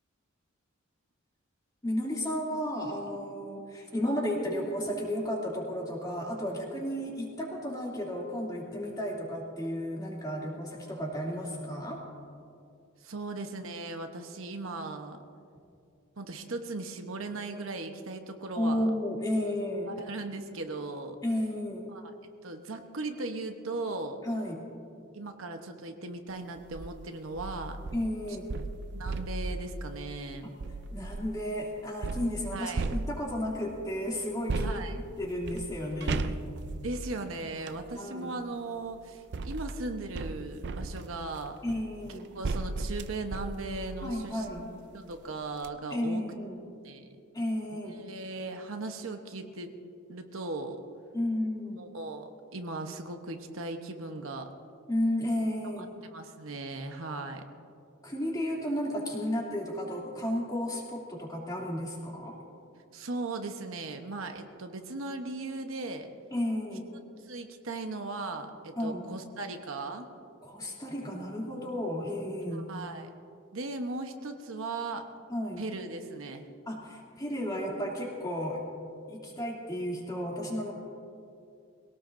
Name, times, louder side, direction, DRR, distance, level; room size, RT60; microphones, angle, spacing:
voice 1, 1.8-12.0 18.6-19.9 21.2-21.9 24.2-24.7 27.9-28.5 30.9-34.8 35.2-36.4 38.0-38.3 41.6-42.3 44.0-44.6 45.9-46.6 47.3-47.9 51.1-51.8 54.9-55.9 58.0-62.4 66.3-66.9 68.8-69.1 70.4-72.7 75.3-75.6 76.7-78.7 79.1-80.7, left 1 dB, 20° left, -3 dB, 2.7 m, -33 dB
voice 2, 13.0-15.2 16.2-18.9 19.9-21.2 21.9-22.1 22.4-24.2 25.1-27.8 28.9-30.5 32.5-32.8 34.6-35.1 36.8-41.6 42.3-44.5 44.7-46.2 46.8-47.2 47.8-49.8 50.1-50.8 51.8-54.5 55.8-57.4 62.9-66.1 67.2-70.1 72.5-73.1 73.5-75.1 75.6-76.5, right 3 dB, 70° right, 5 dB, 1.0 m, -38 dB
sound 1, 26.6-26.9 27.4-31.4 32.0-33.6 34.5-37.8 38.8-44.7 45.1-45.2 45.5-45.7, right 3 dB, 55° right, 0.5 m, -36 dB
22.5 x 17.5 x 2.6 m, 2.5 s
head